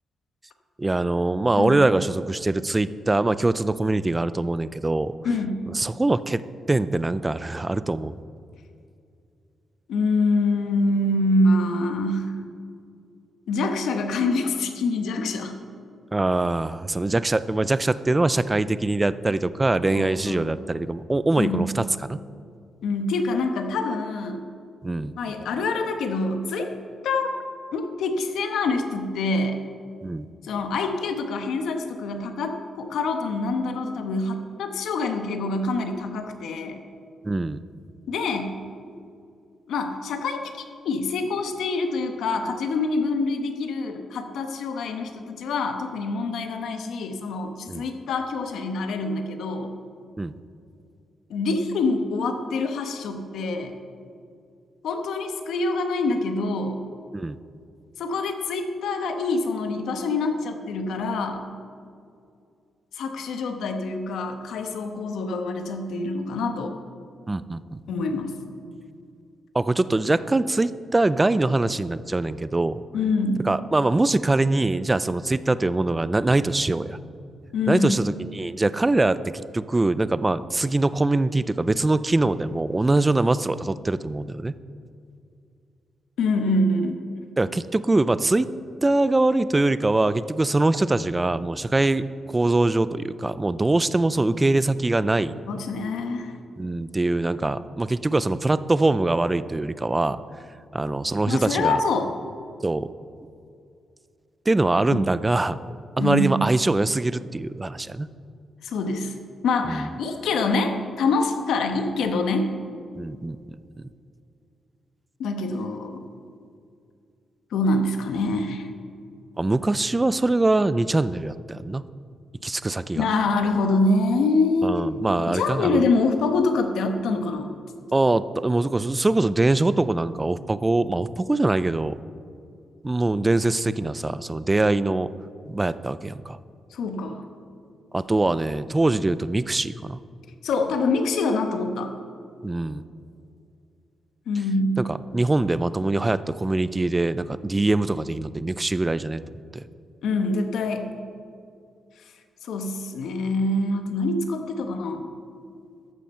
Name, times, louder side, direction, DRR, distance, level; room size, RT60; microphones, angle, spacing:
voice 1, 0.8-5.1 5.7-6.4 6.7-8.2 16.1-22.2 24.8-25.1 30.0-30.3 37.2-37.6 47.7-47.9 50.2-50.3 57.1-57.4 67.3-67.8 69.5-72.8 73.4-77.0 77.7-84.6 87.4-88.5 88.8-95.3 96.6-100.2 100.7-101.8 102.6-102.9 104.5-105.6 106.0-108.1 109.7-109.9 112.9-113.4 113.8-113.9 119.4-121.8 122.4-123.0 124.6-125.9 127.9-132.0 132.8-135.1 135.5-136.4 137.9-140.0 142.4-142.8 144.8-149.2 149.5-149.7, right 2 dB, 15° right, 15 dB, 0.3 m, -23 dB
voice 2, 5.2-5.6 9.9-12.3 13.5-15.6 19.9-20.5 21.4-21.7 22.8-24.4 25.2-26.7 27.0-27.3 27.7-29.6 30.4-36.8 38.1-38.6 39.7-49.7 51.3-53.7 54.8-56.8 58.0-61.4 62.9-66.7 67.9-68.3 72.9-73.4 77.5-77.9 86.2-87.0 95.5-96.3 101.3-102.1 106.0-106.3 108.6-109.1 109.4-112.5 115.2-116.0 117.5-118.7 122.9-124.7 125.2-127.5 136.7-137.2 140.4-141.9 144.3-144.8 150.0-150.9 152.4-155.1, left 3 dB, 80° left, 6 dB, 1.2 m, -25 dB
14.0 x 11.0 x 4.4 m, 2.4 s
wide cardioid pair, 165°, 0 cm